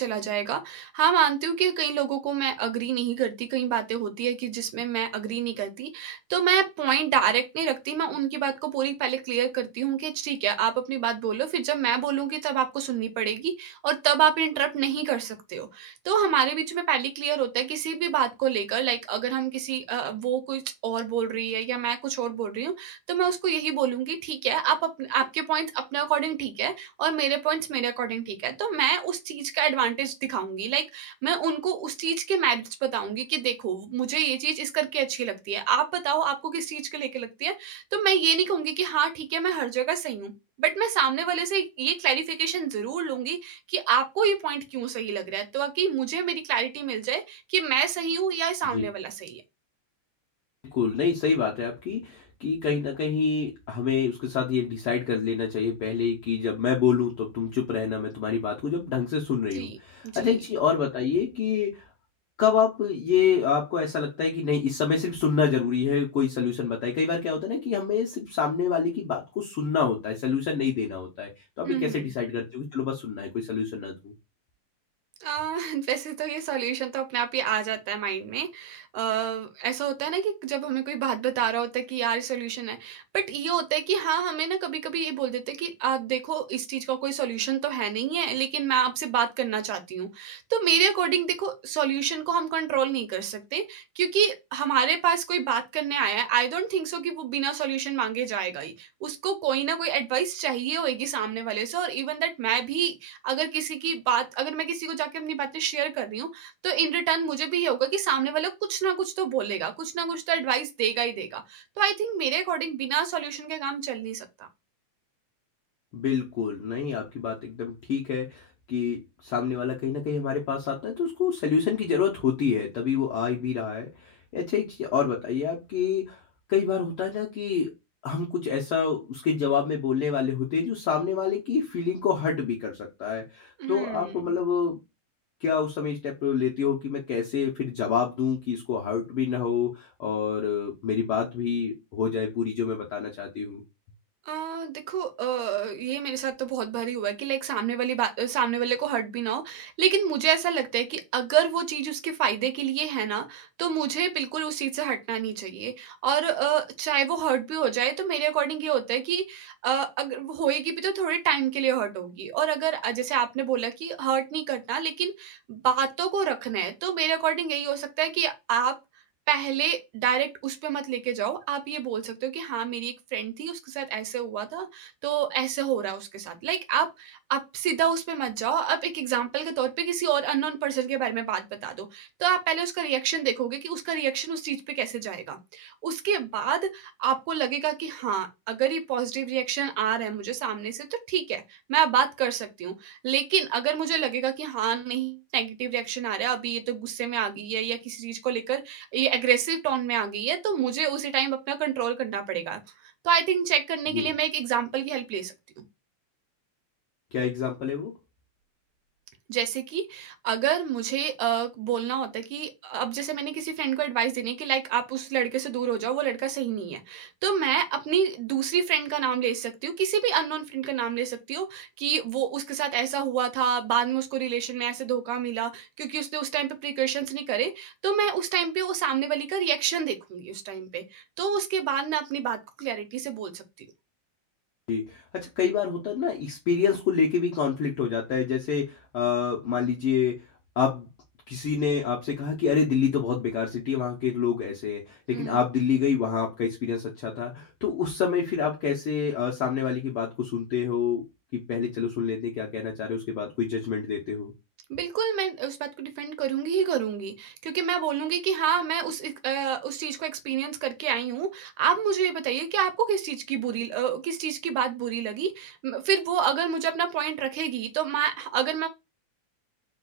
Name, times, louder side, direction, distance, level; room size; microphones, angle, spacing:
voice 1, 0.0-40.3 40.6-49.4 59.6-59.8 60.0-60.4 71.7-72.1 75.2-114.5 133.6-134.4 144.3-168.7 169.3-202.6 203.0-205.6 209.3-233.4 245.1-245.4 254.7-268.7, right 9 dB, 85° right, 2.1 m, -27 dB
voice 2, 50.7-61.8 62.4-71.3 71.6-74.1 115.9-126.2 126.5-127.7 128.0-134.8 135.4-143.6 203.9-204.1 207.1-207.9 234.7-240.2 240.6-240.9 241.3-251.0 251.3-254.3, left 7 dB, 80° left, 1.2 m, -27 dB
4.7 x 2.3 x 4.0 m
omnidirectional pair, 3.4 m